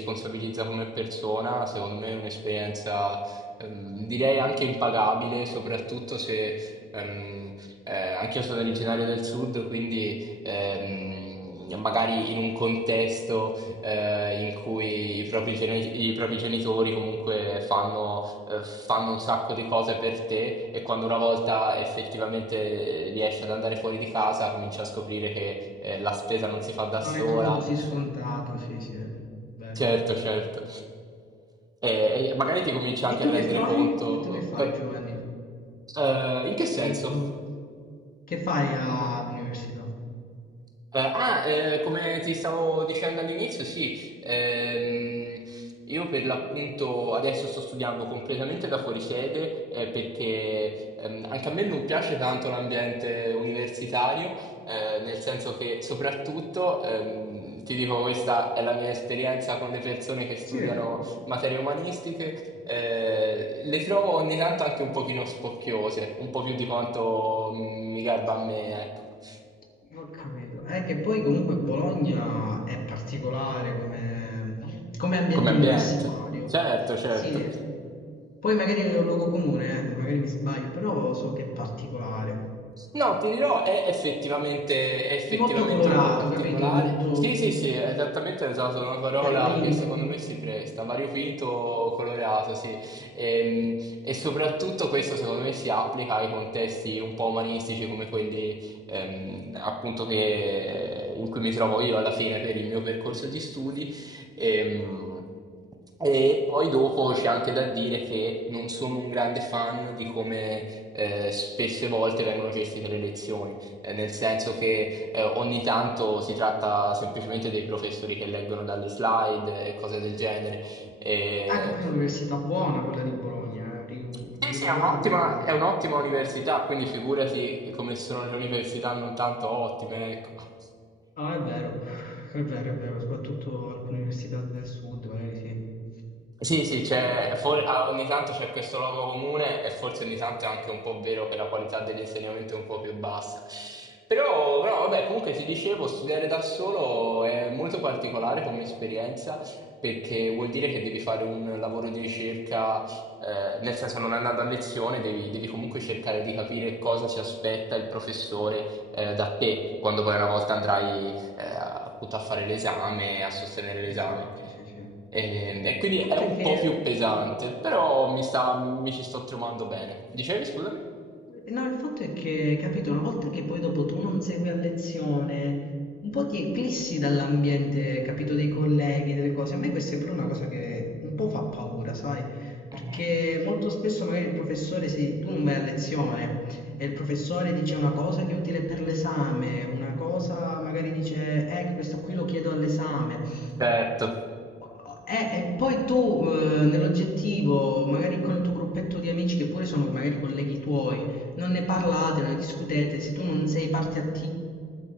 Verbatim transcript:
responsabilizza come persona, secondo me è un'esperienza ehm, direi anche impagabile, soprattutto se ehm, eh, anche io sono originario del sud, quindi ehm, magari in un contesto eh, in cui i propri, geni- i propri genitori comunque fanno, eh, fanno un sacco di cose per te, e quando una volta effettivamente riesci ad andare fuori di casa cominci a scoprire che eh, la spesa non si fa da Non è tutto sola. così scontato, sì, sì, è vero. Certo, certo. E, e magari ti cominci E anche tu a che rendere fai? E tu che conto. fai, eh, Giovanni? eh, in che Che, senso? che fai all'università? Eh, ah, eh, come ti stavo dicendo all'inizio, sì, ehm, io per l'appunto adesso sto studiando completamente da fuori sede, eh, perché ehm, anche a me non piace tanto l'ambiente universitario, eh, nel senso che soprattutto, ehm, ti dico, questa è la mia esperienza con le persone che Sì, studiano materie umanistiche, eh, le trovo ogni tanto anche un pochino spocchiose, un po' più di quanto mm, mi garba a me, ecco. ho capito. È che poi comunque Bologna è particolare come, come Come ambiente ambiente. universitario. Certo, certo. Sì, poi magari è un luogo comune, eh, magari mi sbaglio, però so che è particolare. No, ti dirò, è effettivamente, è È molto effettivamente un po' colorato, capito? particolare. Sì, sì, Molto sì, esattamente, hai usato una parola che variopinto. secondo me si presta, variopinto colorato, sì. Ehm, E, soprattutto questo secondo me si applica ai contesti un po' umanistici come quelli ehm, appunto che, in cui mi trovo io alla fine per il mio percorso di studi. Ehm, E poi dopo c'è anche da dire che non sono un grande fan di come eh, spesse volte vengono gestite le lezioni, eh, nel senso che eh, ogni tanto si tratta semplicemente dei professori che leggono dalle slide e cose del genere. Anche poi è E, un'università buona quella di Bologna, eh, ri- eh sì, è un'ottima, è rinomata. un'ottima università, quindi figurati come sono le università non tanto ottime, ecco. Ah, è vero, è vero, è vero, soprattutto alcune università del sud, magari sì. Sì, sì, c'è, for- ah, ogni tanto c'è questo luogo comune, e forse ogni tanto è anche un po' vero che la qualità dell'insegnamento è un po' più bassa. Però, però, vabbè, comunque ti dicevo, studiare da solo è molto particolare come esperienza, perché vuol dire che devi fare un lavoro di ricerca, eh, nel senso non andando a lezione, devi, devi comunque cercare di capire cosa si aspetta il professore, eh, da te, quando poi una volta andrai, eh, appunto a fare l'esame, a sostenere l'esame. Esatto, sì, sì. E, e quindi è Oltre un po' più che pesante, però mi sta, mi ci sto trovando bene. Dicevi, scusami? no, il fatto è che, capito, una volta che poi dopo tu non segui a lezione, un po' ti eclissi dall'ambiente, capito, dei colleghi, delle cose. A me questa è pure una cosa che un po' fa paura, sai? Perché molto spesso magari il professore, se tu non vai a lezione e il professore dice una cosa che è utile per l'esame, una cosa magari dice, eh, che questo qui lo chiedo all'esame. Certo, E, e poi tu eh, nell'oggettivo, magari con il tuo gruppetto di amici che pure sono magari colleghi tuoi, non ne parlate, non ne discutete, se tu non sei parte attiva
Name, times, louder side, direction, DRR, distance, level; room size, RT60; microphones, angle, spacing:
voice 1, 0.0-27.6 29.7-30.8 31.8-34.7 35.9-37.2 40.9-61.0 61.3-62.4 62.7-68.9 69.2-69.4 75.3-75.9 76.5-77.2 82.8-86.2 86.5-86.9 87.2-105.2 106.0-121.7 124.4-130.5 136.4-164.2 165.1-170.8 182.7-183.0 193.6-194.1, right 1 dB, 20° right, 4 dB, 1.1 m, -28 dB
voice 2, 27.0-29.1 29.6-30.1 33.1-35.2 36.8-37.3 38.3-39.9 60.5-60.8 68.8-68.9 69.9-76.5 77.1-77.5 78.4-82.4 85.3-87.3 89.2-89.9 121.5-125.3 131.2-135.6 136.8-136.9 163.8-164.2 164.6-164.9 166.2-166.7 171.3-175.6 176.0-193.5 194.7-204.3, left 1 dB, 45° left, 1 dB, 2.7 m, -28 dB
21.0 x 9.1 x 3.7 m, 2.2 s
cardioid pair, 90°, 20 cm